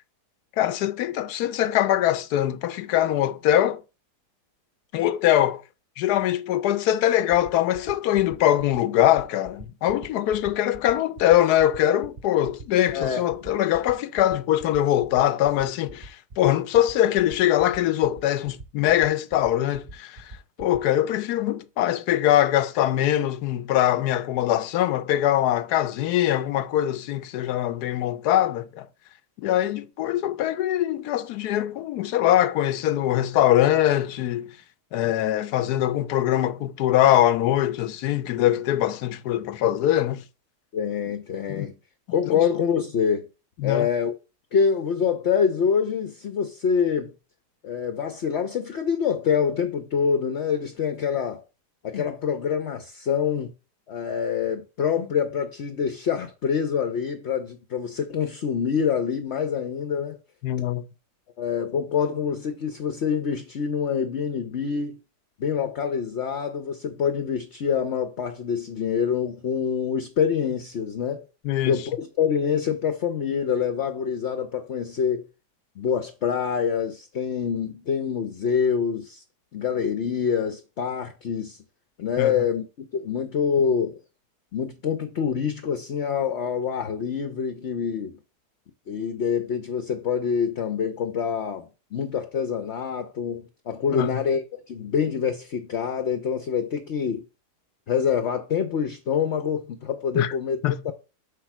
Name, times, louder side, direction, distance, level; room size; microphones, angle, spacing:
voice 1, 0.6-3.8 4.9-5.6 6.0-20.3 20.6-28.9 29.4-34.6 34.9-40.2 41.5-41.7 42.3-42.4 43.6-43.9 60.4-60.8 71.4-71.8 82.2-82.3 93.9-94.2 100.1-100.3 100.6-100.9, left 12 dB, 75° left, 1.2 m, -22 dB
sound 1, 7.1-20.8, right 3 dB, 40° right, 0.5 m, -41 dB
voice 2, 12.9-13.2 40.7-41.7 42.1-43.3 43.6-44.1 44.5-47.1 47.6-51.4 51.8-53.5 53.9-60.2 61.4-65.0 65.4-71.3 71.6-75.3 75.8-79.2 79.5-81.6 82.0-84.0 84.5-88.2 88.9-97.2 97.9-100.6 100.8-100.9, left 7 dB, 50° left, 0.9 m, -26 dB
8.3 x 3.0 x 6.0 m
omnidirectional pair, 1.8 m